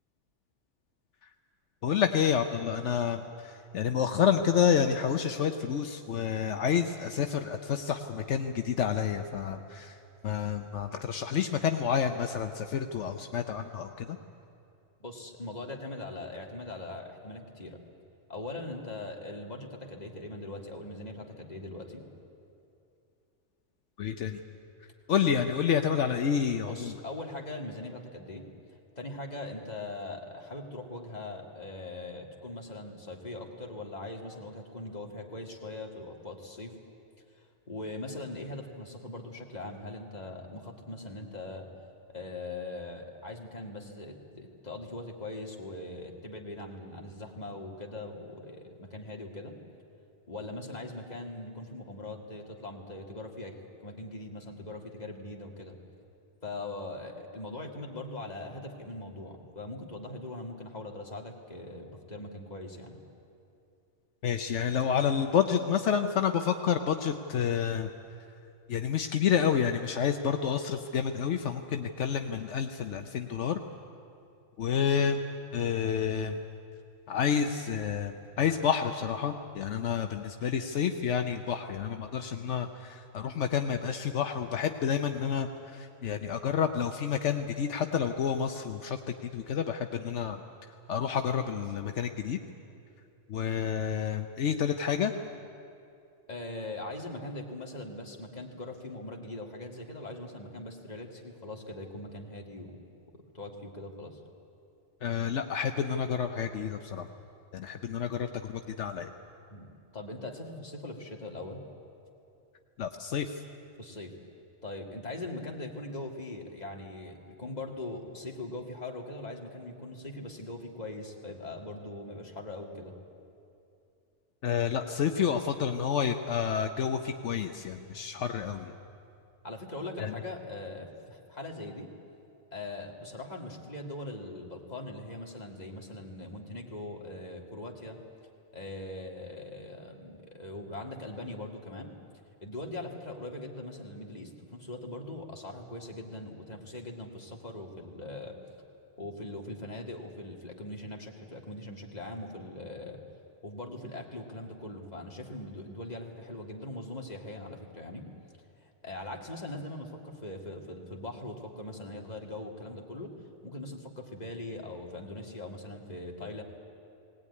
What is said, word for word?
بقول لك ايه يا عبد الله، انا يعني مؤخرا كده يعني حوشه شويه فلوس وعايز اسافر اتفسح في مكان جديد عليا. ف ما ما بترشحليش مكان معين مثلا سافرته او سمعت عنه او كده؟ بص، الموضوع ده يعتمد على يعتمد على احتمالات كتيره. اولا، انت البادجت بتاعتك قد ايه تقريبا دلوقتي، او الميزانيه بتاعتك قد ايه دلوقتي؟ وايه تاني؟ قول لي يعني قول لي يعتمد على ايه عنصر. بص، اول حاجه الميزانيه بتاعتك قد ايه. تاني حاجه، انت حابب تروح وجهه آه، تكون مثلا صيفيه اكتر، ولا عايز مثلا وجهه تكون الجو فيها كويس شويه في في وقت الصيف؟ ومثلا ايه هدفك من السفر برضو بشكل عام؟ هل انت مخطط مثلا ان انت آه، عايز مكان بس ت- تقضي فيه وقت كويس وتبعد بعيد عن عن الزحمه وكده، ومكان هادي وكده؟ ولا مثلا عايز مكان يكون فيه مغامرات، تطلع مت- تجرب فيه أي- مكان جديد، مثلا تجرب فيه تجارب جديده وكده؟ فالموضوع يعتمد برضو على هدفك ايه من الموضوع، فممكن توضح لي دول وانا ممكن احاول اقدر اساعدك آه، باختيار مكان كويس يعني. ماشي، يعني لو على البادجت مثلا فانا بفكر بادجت آه، يعني مش كبيره قوي، يعني مش عايز برضو اصرف جامد قوي، فممكن نتكلم من ألف ل ألفين دولار. و آه، عايز آه، عايز بحر بصراحة. يعني أنا بالنسبة لي الصيف يعني البحر، يعني أنا ما أقدرش إن أنا أروح مكان ما يبقاش فيه بحر، وبحب دايما إن أنا يعني أجرب لو في مكان جديد حتى لو جوه مصر وشط جديد وكده، بحب إن أنا أروح أجرب المكان الجديد. وإيه تالت حاجة؟ آه عايز المكان ده يكون مثلا بس مكان تجرب فيه مغامرات جديده وحاجات زي كده، ولا عايزه مثلا مكان بس تريلاكس فيه خلاص كده، يكون مكان هادي و- وتقعد فيه وكده وخلاص؟ أه لا، أحب إن أنا أجرب حاجة جديدة بصراحة. يعني أحب إن أنا أجرب تجربة جديدة عليا. مم. طب انت هتسافر في الصيف ولا في الشتاء الاول؟ لا، في الصيف. في الصيف. طيب انت عايز المكان ده يكون الجو فيه يعني يكون برضو صيفي والجو فيه حر وكده، ولا عايز مكان يكون صيفي بس الجو فيه كويس فيبقى برضو ما يبقاش حر قوي كده؟ أه لا، صيفي، وأفضل إن هو يبقى الجو فيه كويس، يعني مش حر قوي يعني. على فكره اقول لك على يعني حاجه، آه، في حاله زي دي، آه، بصراحه انا بشوف ليها دول البلقان اللي هي مثلا زي مثلا مونتينيجرو، آه، كرواتيا، آه، آه، وعندك البانيا برضو كمان. الدول دي على فكره قريبه جدا مثلا للميدل ايست، وفي نفس الوقت برضو اسعارها كويسه جدا وتنافسيه جدا في السفر وفي ال وفي ال وفي الفنادق وفي ال في الاكوموديشن بشكل في الاكوموديشن بشكل عام، وفي ال وفي برضه في الاكل والكلام ده كله. فانا شايف الد- الدول دي على فكره حلوه جدا ومظلومه سياحيا على فكره يعني. آه، على عكس مثلا الناس دايما بتفكر في في في في البحر، وتفكر مثلا ان هي تغير جو والكلام ده كله، ممكن مثلا تفكر في بالي او في اندونيسيا او مثلا في تايلاند.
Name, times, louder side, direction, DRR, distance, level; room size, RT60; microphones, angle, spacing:
voice 1, 1.8-10.0 10.2-14.2 24.0-24.4 25.1-26.9 64.2-67.9 68.7-73.6 74.6-75.2 75.5-76.4 77.1-90.4 90.9-92.4 93.3-95.1 105.0-107.1 107.5-109.1 112.8-113.4 124.4-128.8 130.0-130.1, left 8 dB, 75° left, 6 dB, 1.1 m, -29 dB
voice 2, 15.0-17.8 18.3-22.0 25.2-25.3 26.6-28.5 29.0-36.7 37.3-41.7 42.1-49.6 50.3-55.8 56.4-63.0 96.3-102.8 103.3-104.2 109.5-109.7 109.9-111.6 113.8-114.1 114.6-123.0 129.4-131.9 132.5-138.0 138.5-141.9 142.4-148.4 149.0-153.0 153.4-158.1 158.6-163.1 163.4-166.4, left 2 dB, 35° left, 1 dB, 2.1 m, -41 dB
19.5 x 18.5 x 9.6 m, 2.6 s
omnidirectional pair, 1.2 m